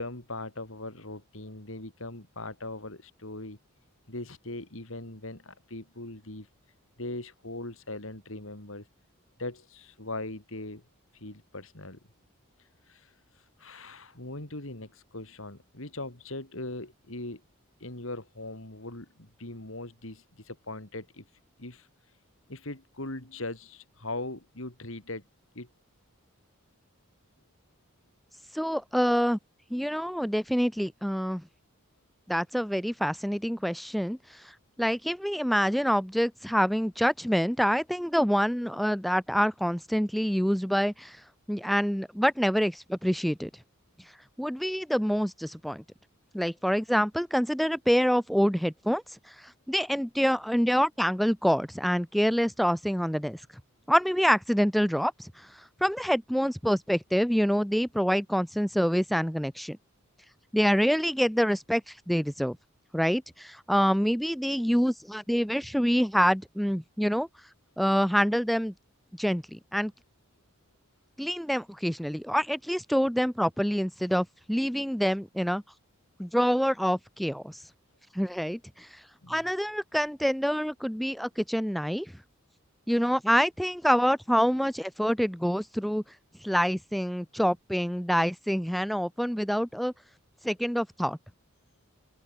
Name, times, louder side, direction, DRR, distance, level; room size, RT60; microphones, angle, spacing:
voice 1, 0.0-3.6 4.1-6.5 7.0-8.9 9.4-10.9 11.1-12.0 12.9-13.1 13.6-17.4 17.8-21.2 21.6-21.9 22.5-25.2 25.5-25.7 79.2-79.5, left 2 dB, 70° left, 3.9 m, -40 dB
voice 2, 28.5-29.4 29.7-31.4 32.3-34.4 34.8-41.2 41.5-43.5 44.4-45.8 46.3-53.4 53.9-55.5 55.8-59.8 60.5-62.6 62.9-67.3 67.8-68.7 69.1-69.9 71.2-75.6 76.2-77.6 78.1-78.9 79.3-82.1 82.9-86.0 86.4-89.9 90.4-91.2, equal, ahead, 0.3 m, -26 dB
open air
head